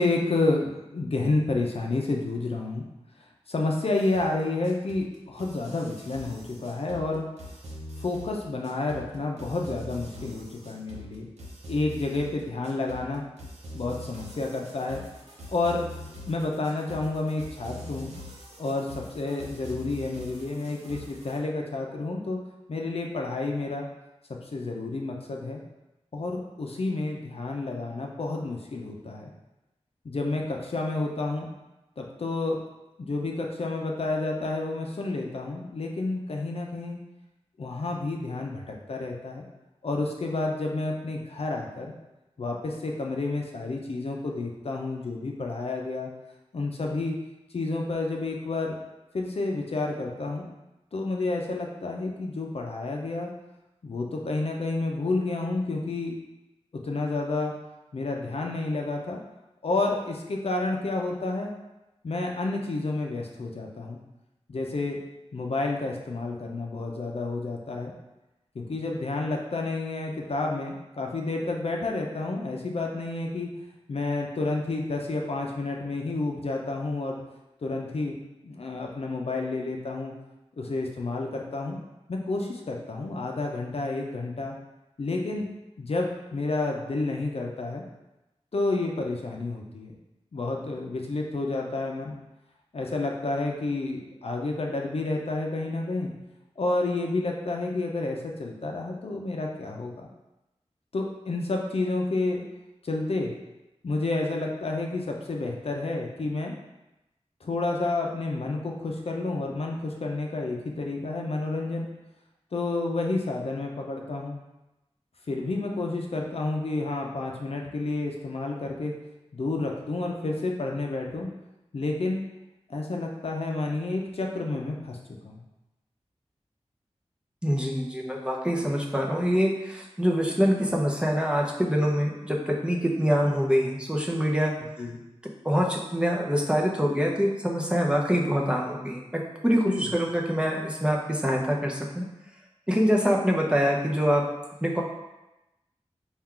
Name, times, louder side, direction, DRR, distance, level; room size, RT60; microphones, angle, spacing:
voice 1, 0.0-2.8 3.5-7.3 8.0-11.3 11.7-13.2 13.7-15.0 15.5-15.8 16.3-18.1 18.6-22.4 22.7-23.9 24.5-25.6 26.1-29.3 30.0-31.5 32.0-32.6 33.0-37.0 37.6-38.6 38.9-39.4 39.8-41.9 42.4-46.1 46.5-47.2 47.5-48.8 49.1-50.5 50.9-53.3 53.8-56.1 56.8-57.5 57.9-59.2 59.6-61.5 62.0-64.0 64.5-65.0 65.3-67.9 68.5-73.5 73.9-77.2 77.6-78.2 78.4-80.1 80.6-81.8 82.1-84.5 85.0-85.4 85.8-87.8 88.5-89.9 90.3-92.1 92.7-96.1 96.6-100.1 100.9-102.4 102.8-103.3 103.8-106.5 107.4-111.9 112.5-114.4 115.3-118.9 119.3-121.3 121.7-122.2 122.7-125.0 125.2-125.4 134.8-135.0 139.7-139.9, left 2 dB, 60° left, 0 dB, 0.5 m, -30 dB
sound 1, 3.9-21.4, left 1 dB, 85° right, 0.8 m, -43 dB
voice 2, 127.4-134.5 135.4-142.0 142.7-144.2 144.6-144.8, equal, 10° right, -1 dB, 0.6 m, -25 dB
4.3 x 2.4 x 3.7 m, 0.97 s
wide cardioid pair, 70°, 11 cm